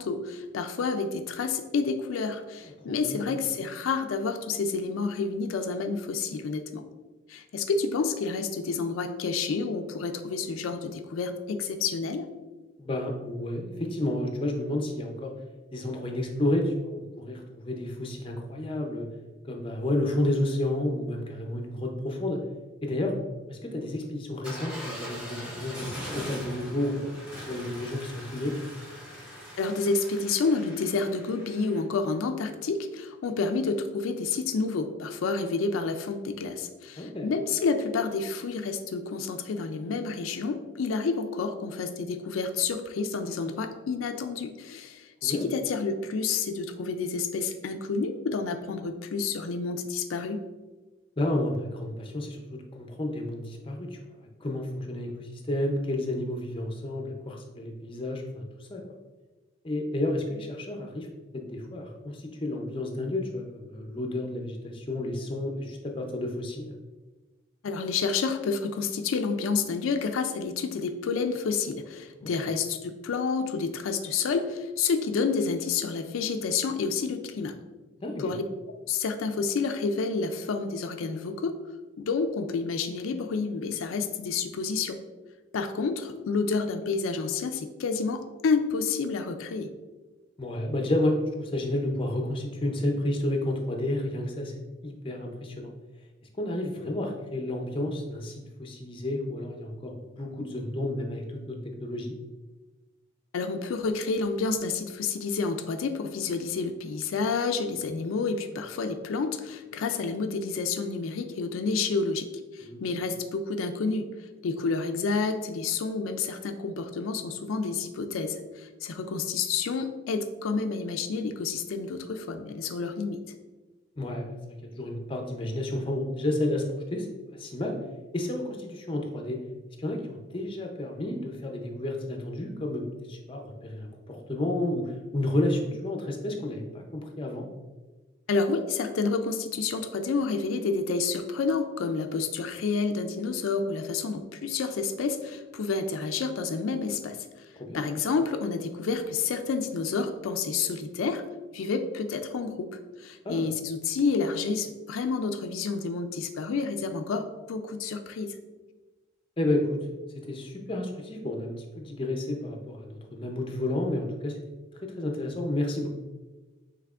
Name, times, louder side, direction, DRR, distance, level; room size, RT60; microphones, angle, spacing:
voice 1, 0.0-6.8 7.3-12.3 29.6-50.4 67.6-77.6 78.2-78.4 78.9-81.5 82.0-85.0 85.5-89.7 103.3-112.3 112.5-114.1 114.4-123.2 138.3-147.5 147.7-151.2 151.5-158.3, left 4 dB, 85° left, 7 dB, 0.4 m, -29 dB
voice 2, 2.9-3.4 12.8-15.3 15.7-19.1 19.4-22.4 22.8-23.1 23.5-27.1 27.4-28.6 37.0-37.3 45.2-45.5 51.2-58.8 59.6-61.1 61.3-66.7 72.2-72.5 78.0-78.3 90.4-94.5 94.8-95.7 96.4-102.2 112.6-112.8 124.0-124.4 124.8-126.6 126.9-127.1 127.3-127.8 128.1-129.4 129.8-137.5 147.6-147.9 153.2-153.5 159.4-159.9 160.3-164.4 164.8-165.9, left 1 dB, 25° left, 2 dB, 0.5 m, -31 dB
sound 1, 24.4-31.8, equal, 10° right, 1.4 m, -41 dB
5.6 x 3.4 x 2.4 m, 1.2 s
head